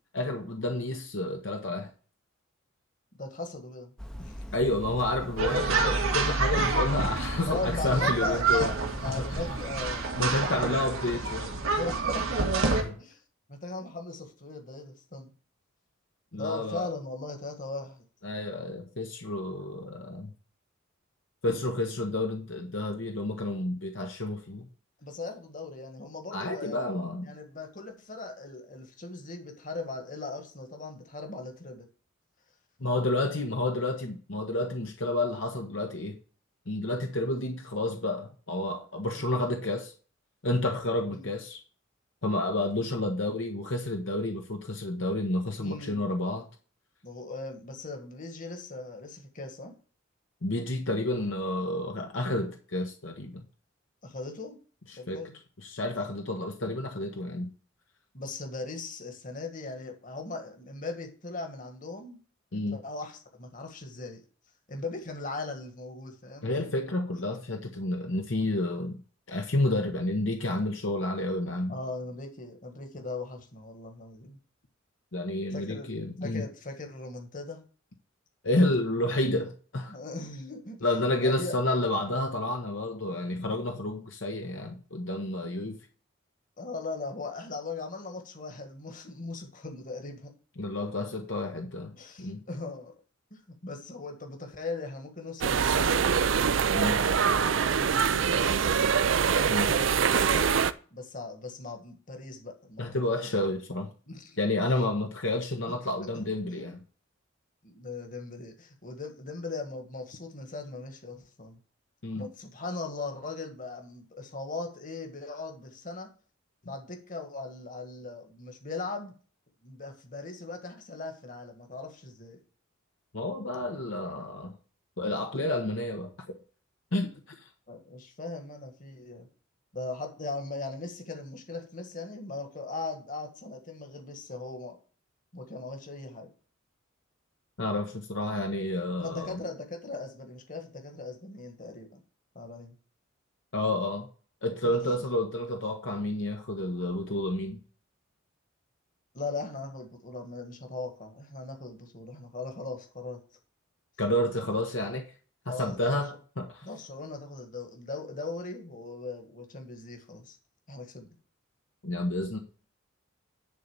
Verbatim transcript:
اخر قدام نقيس تلاتة واحد. ده اتحسدوا كده. ايوه، ما هو عارف اللي هو كل حاجه بتقولها حصل اه انت عكسها في هتحتاج اليومين دول. هتحتاج آه، محتاج تعمل لها ابديت. محتاج اعمل محمل سوفت وير ده، ايه ده؟ استنى. لا لا لا. فعلا والله تلاتة واحد. ايوه ايوه، خسروا آه، خسروا خسروا الدوري الد- الذهبي اللي هم كانوا بيتعشموا فيه. بس هياخدوا الدوري يعني، هم برضو عادي بقى، آه، ما يعني بقى كل الفرق ال- اللي في الشامبيونز ليج بتحارب على، الا ارسنال طبعا بتحارب على تريبل. ما هو دلوقتي ما هو دلوقتي ما هو دلوقتي المشكله بقى اللي حصل دلوقتي ايه؟ ان دلوقتي التريبل دي خلاص بقى، هو برشلونه خد الكاس، انتر خرج من مم. الكاس، فما بقالوش الا الدوري، وخسر الدوري، المفروض خسر الدوري انه خسر ماتشين مم. ورا بعض. هو- آه، بس بي اس جي لسه لسه في الكاس ها؟ بي جي تقريبا آه، اخذت الكاس تقريبا. اخدته. مش طب حلو. فاكر، مش عارف اخدته ولا لأ، بس تقريبا اخدته يعني. بس باريس السنه دي يعني هما امبابي طلع من عندهم امم فبقوا احسن، ما تعرفش ازاي. امبابي كان العالم اللي موجود فاهم. هي الفكره كلها في حته ان ان في آه، يعني في مدرب، يعني انريكي عامل شغل عالي قوي معاهم. اه امريكي امريكي ده وحشنا والله العظيم. يعني فاكر انريكي فاكر مم. فاكر الرومنتادا. ايه الوحيده. لأننا جينا هي السنة اللي بعدها طلعنا برضه، يعني خرجنا خروج سيء يعني قدام يوفي. اه لا لا، هو احنا عملنا ماتش واحد الموسم الموسم كله تقريبا. اللي هو بتاع ستة واحد ده. مم. آه. بس هو انت متخيل احنا ممكن نوصل للنهائي مم. مم. بس ع- بس مع باريس بقى المرة هتبقى الجاية. وحشة أوي بصراحة. يعني أنا ما ما أتخيلش إن أنا أطلع قدام ديمبلي يعني. ده ديمبلي، وديمبلي م- مبسوط من ساعة ما مشي أصلا. مم. م- سبحان الله الراجل بقى م- إصابات إيه، بيقعد بالسنة على الدكة وعلى على مش بيلعب. بقى في باريس الوقت أحسن لاعب في العالم، ما تعرفش إزاي. ما هو بقى ال- العقلية الألمانية بقى. مش فاهم أنا في إيه. ده حتى يعني يعني ميسي كان المشكلة في ميسي يعني، ما هو كان قعد قعد سنتين من غير ميسي، هو ما ما كان ما عملش أي حاجة. ما أعرفش بصراحة يعني هما آه الدكاترة الدكاترة أسبانيين، مش كده، في الدكاترة أسبانيين تقريبا تعبانين. آه آه. أنت لو أنت مثلا لو قلت لك تتوقع مين ياخد البطولة مين؟ لا لا، احنا هناخد البطولة، م- مش هتوقع، احنا هناخد البطولة، احنا خلاص خلاص قررت. قررت خلاص يعني. اه برش... حسبتها. برشلونة هتاخد الدو... الدو... دوري و... وتشامبيونز ليج، خلاص احنا كسبنا. يعني بإذن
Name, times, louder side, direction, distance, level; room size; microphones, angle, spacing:
voice 1, 0.1-1.9 4.5-8.7 9.2-9.4 10.1-11.5 12.7-13.0 16.3-16.9 18.2-20.3 21.4-24.7 26.3-27.3 32.8-36.2 36.7-39.9 40.4-41.6 42.2-46.5 50.4-53.4 54.9-55.2 55.6-57.5 62.5-62.8 66.4-69.0 69.3-71.8 75.1-76.4 78.4-79.9 80.8-85.8 90.6-91.9 92.2-92.4 96.7-97.0 99.5-99.7 102.8-103.9 104.4-106.8 112.0-112.2 123.1-124.6 125.0-126.4 126.9-127.4 137.6-139.4 143.5-144.1 144.4-147.6 154.0-155.0 155.5-156.7 161.8-162.4, left 1 dB, 65° left, 1.2 m, -30 dB
voice 2, 3.2-3.9 4.2-4.5 7.5-10.0 10.5-10.8 11.7-12.4 13.0-13.2 13.5-15.3 16.3-18.0 25.0-26.8 27.2-31.9 39.2-39.5 41.1-41.3 45.6-46.0 47.0-49.7 54.0-54.6 55.0-55.3 58.1-62.2 62.6-64.2 64.7-66.6 71.7-74.4 75.5-75.9 76.2-77.6 79.9-80.8 81.2-81.5 86.6-90.3 91.9-92.9 93.3-96.1 96.8-98.8 99.3-103.0 104.1-104.4 106.0-106.6 107.6-111.6 112.1-116.1 116.7-119.1 119.6-122.4 127.7-129.3 129.7-134.8 135.3-136.3 139.0-142.0 142.3-142.7 144.6-145.0 149.1-153.2 155.5-155.8 156.6-160.4 160.7-161.1, left 3 dB, 40° left, 1.8 m, -39 dB
Hammer, 4.0-10.1, equal, 5° left, 0.7 m, -41 dB
sound 1, 5.4-12.8, right 3 dB, 90° right, 1.9 m, -28 dB
sound 2, 95.4-100.7, right 7 dB, 65° right, 0.5 m, -24 dB
10.0 x 4.1 x 7.2 m
head